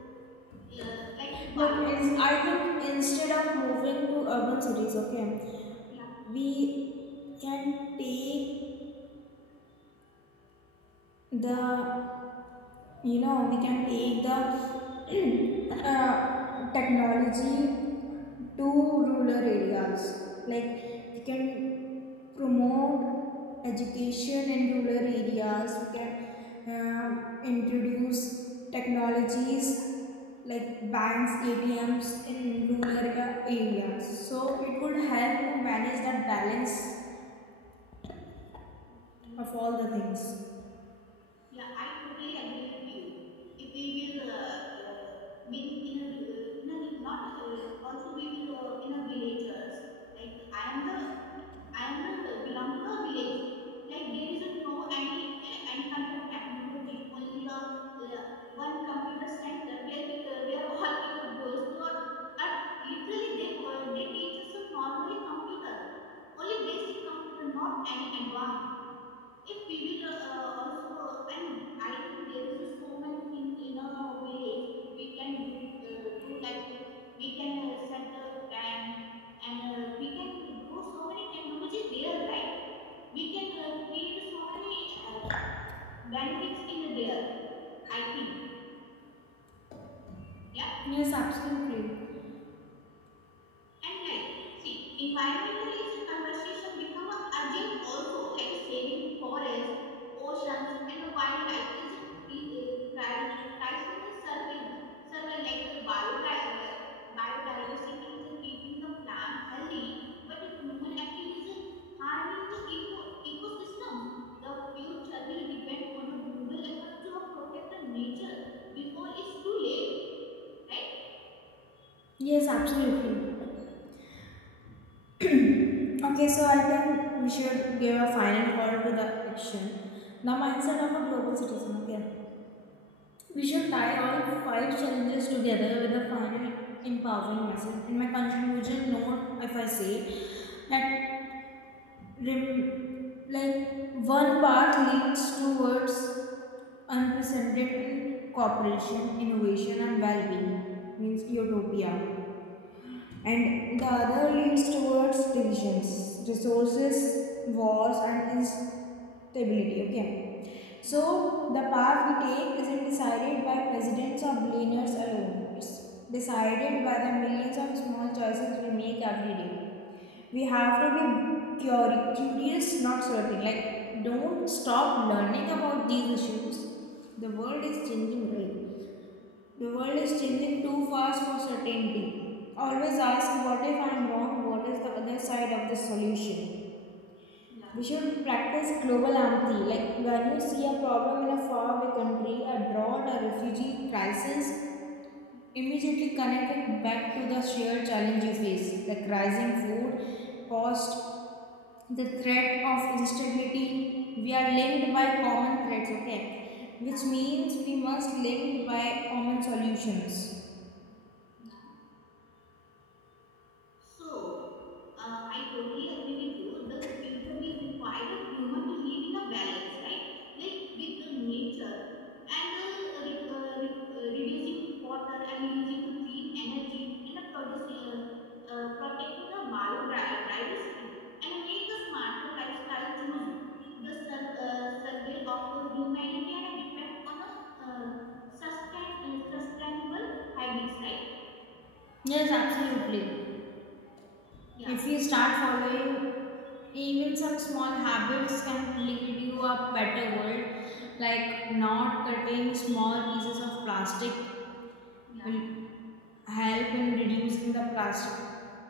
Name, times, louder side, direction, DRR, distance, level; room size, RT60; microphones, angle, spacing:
voice 1, 0.7-2.0 5.9-6.1 11.5-11.6 39.2-39.6 41.5-43.1 43.6-45.1 45.5-49.7 50.1-51.1 51.7-53.3 53.9-57.7 58.0-58.3 58.5-62.0 62.4-65.8 66.4-68.6 69.5-76.8 77.2-78.9 79.4-82.5 83.1-85.3 86.0-87.2 87.9-88.3 90.5-90.7 93.8-94.2 94.6-99.7 100.2-102.0 102.3-103.3 103.6-104.7 105.1-106.8 107.2-109.9 110.2-111.6 112.0-113.5 113.8-114.0 114.4-118.4 118.8-119.9 120.7-120.9 133.7-134.0 160.9-161.1 187.5-187.8 199.4-199.6 206.8-207.1 214.0-214.4 215.0-220.0 220.3-221.8 222.3-228.0 228.5-230.9 231.2-233.3 233.8-237.9 238.4-240.1 240.4-241.0 244.6-244.8 255.1-255.4, left 2 dB, 85° left, -3 dB, 3.7 m, -36 dB
voice 2, 1.3-5.7 6.2-6.7 7.4-8.4 11.3-11.9 13.0-14.7 15.1-17.7 18.1-18.2 18.6-20.1 20.5-21.0 21.3-21.6 22.4-23.1 23.6-26.2 26.4-28.3 28.7-29.7 30.4-36.9 39.4-40.3 85.2-85.4 87.8-88.0 90.9-91.9 122.2-123.3 124.0-124.3 125.2-125.5 126.0-132.0 133.3-136.5 136.8-140.9 142.2-142.6 143.3-143.6 143.9-146.1 146.9-148.0 148.3-150.5 151.0-152.0 152.8-157.2 157.5-158.6 159.3-160.1 160.4-165.8 166.1-169.5 170.0-171.2 171.6-173.6 173.9-176.6 177.2-178.5 179.6-182.1 182.6-186.5 187.7-194.5 195.5-200.9 201.9-210.3 242.0-243.1 244.7-246.0 246.7-254.2 255.2-255.4 256.3-258.1, left 1 dB, 15° left, -1 dB, 2.2 m, -29 dB
13.0 x 9.4 x 5.8 m, 2.7 s
supercardioid pair, 110°, 38 cm